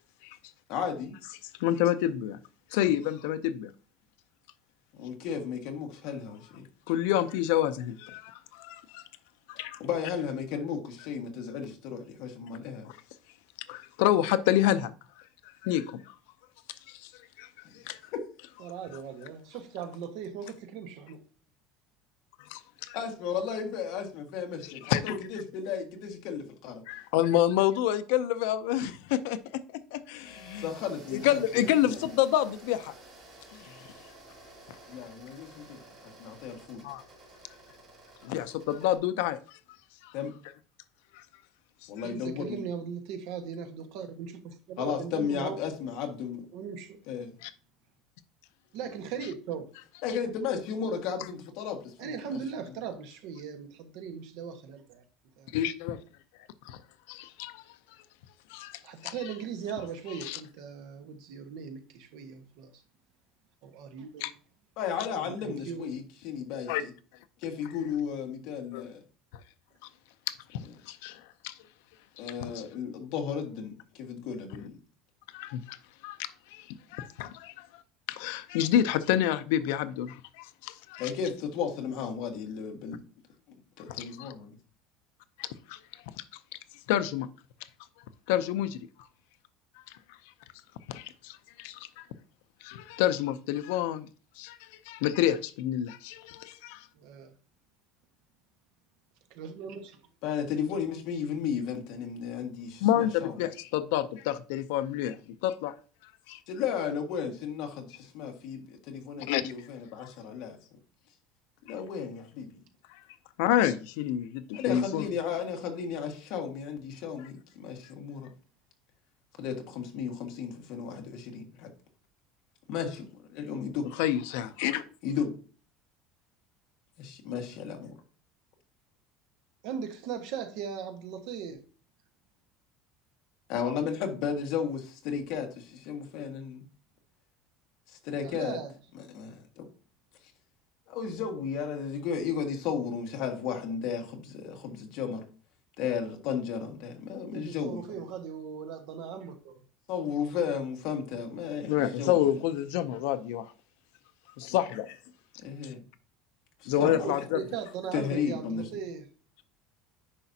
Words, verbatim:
عادي. ما انت ما تبع سيب، انت ما تبع. وكيف ما يكلموك في هلها ولا شيء؟ كل يوم في جوازة انت. وباقي هلها ما يكلموك شيء، ما تزعلش تروح لحوش امال ايه؟ تروح حتى لهلها نيكم. عادي عادي. شفت يا عبد اللطيف ما قلت لك نمشي احنا. اسمع والله اسمع فيها مشي. قديش بلاقي قديش يكلف القرض؟ الموضوع يكلف يا عم. يكلف يكلف ستة ضاد تبيعها. يعني ما نجيش نعطيها الفول. بيع ستة ضاد وتعال. تم. والله يدور. كلمني يا عبد اللطيف عادي ناخذ قارب نشوفه. خلاص تم يا عبد. اسمع عبد ونمشي. ايه. لكن خريب تو. لكن انت ماشي في امورك عبد انت في طرابلس. يعني الحمد لله في طرابلس شويه متحضرين مش دواخل اربعه. مش دواخل. حتى احنا الانجليزي هاربه شويه كنت ودز يور نيم هيك شويه وخلاص. او ار يو. باي على علمنا شوي شنو باي كيف يقولوا مثال آه الظهر الدم كيف تقولها بال جديد حتى انا يا حبيبي عبدو. كيف تتواصل معاهم هذه بال ترجمة ترجمة مجري ترجمة في التليفون ما تريحش بإذن الله. أنا تليفوني مش مية في المية فهمت أنا عندي. ما أنت بتبيع ستات بتاخذ تليفون مليح بتطلع. لا أنا وين شن ناخذ شو اسمه في تليفونات فين بعشرة آلاف. لا وين يا حبيبي؟ عادي شيلي جد. أنا خليني أنا خليني على الشاومي عندي شاومي ماشي أمورها. خذيته بخمسمية وخمسين في ألفين وواحد وعشرين حد ماشي اليوم يدوب. رخيص يعني يدوب ماشي ماشي على أمور. عندك سناب شات يا عبد اللطيف؟ اه والله بنحب هذا جو الستريكات وش يسموا فعلا ستريكات. او الجو يقعد يصور ومش عارف واحد داير خبز خبز الجمر داير طنجره داير ما مش جو فيه غادي ولا ضنا عمك صوروا فاهم وفهمتها ما يصوروا خبز الجمر غادي واحد الصحبه ايه زوين يطلع تهريب.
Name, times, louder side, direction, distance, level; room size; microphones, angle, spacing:
voice 1, 0.7-1.2 4.9-6.6 9.8-12.9 17.6-17.8 18.1-18.2 22.9-26.8 30.6-32.1 34.9-35.8 36.2-36.8 40.1-40.3 41.9-42.6 44.8-46.4 47.1-47.3 50.0-52.4 64.8-66.9 67.4-69.0 72.2-74.8 81.0-83.0 83.8-84.6 89.0-89.1 100.2-103.4 106.5-110.6 111.6-112.5 114.5-118.3 119.4-121.7 122.7-123.9 125.0-125.3 127.0-127.9 133.5-136.7 137.9-138.6 138.9-139.7 140.9-145.2 145.8-148.0 149.9-152.2 155.4-155.8 156.6-157.1 157.9-158.8, left 7 dB, 50° left, 1.6 m, -34 dB
voice 2, 1.6-2.4 2.7-3.7 6.9-9.0 9.5-9.8 13.7-14.9 15.6-16.1 16.9-17.1 17.4-17.5 17.9-18.0 22.5-23.0 24.6-25.2 26.9-29.4 29.9-30.7 31.1-32.9 33.5-33.7 36.8-37.0 38.2-39.6 40.0-40.1 41.1-41.2 47.4-47.5 55.5-56.0 56.7-56.8 57.1-57.6 58.5-59.1 60.2-60.4 64.2-64.3 66.7-66.8 68.7-68.9 70.9-71.5 72.4-72.6 75.3-75.8 76.0-77.7 78.1-81.1 83.9-84.3 85.4-85.8 86.2-86.3 86.9-87.3 88.3-88.8 90.9-92.1 92.6-94.1 94.4-94.6 94.9-96.9 102.8-105.2 105.4-105.7 106.3-106.4 109.3-109.7 111.7-111.8 113.4-115.1 124.0-124.8 151.6-153.5 154.4-155.0 156.7-157.4, left 12 dB, 75° left, 0.5 m, -28 dB
voice 3, 18.6-21.2 42.0-45.6 46.5-47.0 48.7-49.7 52.0-55.0 55.4-55.5 58.8-62.8 63.6-64.3 65.1-65.9 96.9-97.3 99.3-100.0 129.6-131.6 138.2-138.7 147.3-149.5 156.8-159.1, right 7 dB, 60° right, 1.3 m, -39 dB
sound 1, 30.2-39.0, right 1 dB, 30° right, 2.8 m, -52 dB
9.8 x 5.8 x 2.8 m
cardioid pair, 180°, 0 cm